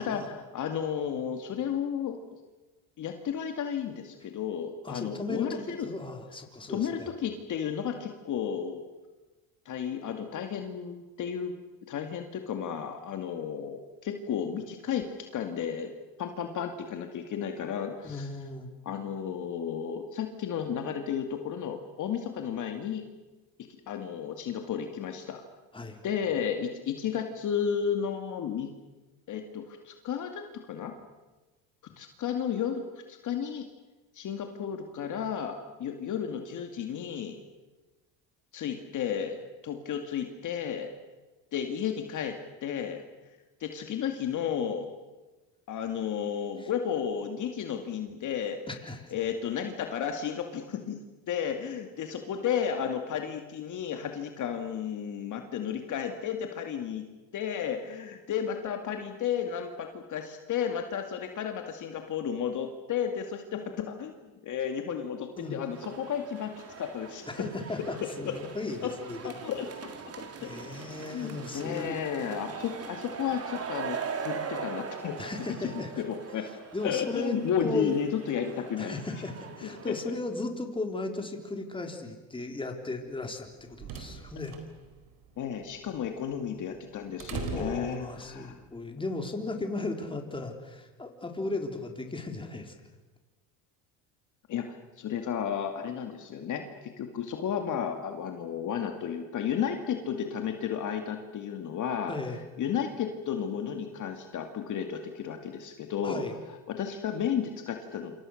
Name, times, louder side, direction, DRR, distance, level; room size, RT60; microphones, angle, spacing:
voice 1, 0.0-2.2 3.0-5.9 6.7-8.9 9.7-11.5 11.9-15.9 16.2-18.3 18.9-23.0 23.9-25.4 26.0-28.7 29.3-30.9 32.0-33.7 34.1-37.4 38.5-39.4 39.6-40.9 41.5-42.3 42.6-43.0 43.6-44.9 45.7-48.6 49.1-51.0 51.3-57.0 57.3-64.1 64.4-66.5 66.8-67.2 68.8-68.9 69.2-69.7 70.2-70.5 71.1-74.0 74.2-75.2 75.6-76.4 76.8-79.0 79.6-79.9 85.4-88.5 94.5-102.1 102.6-106.2 106.7-108.2, left 8 dB, 45° left, 5 dB, 2.4 m, -33 dB
voice 2, 4.8-7.1 18.0-18.7 25.7-26.0 46.6-46.7 48.7-49.1 65.4-65.7 67.3-69.4 70.4-72.0 75.2-75.9 76.4-77.9 78.5-84.6 87.5-92.7 102.1-102.4 106.0-106.4, left 2 dB, 10° left, 3 dB, 3.8 m, -36 dB
sound 1, 65.7-80.0, right 6 dB, 35° right, 3.5 m, -41 dB
sound 2, 83.4-88.6, right 6 dB, 55° right, 4.1 m, -42 dB
28.0 x 27.0 x 6.6 m, 1.2 s
supercardioid pair, 110°, 40 cm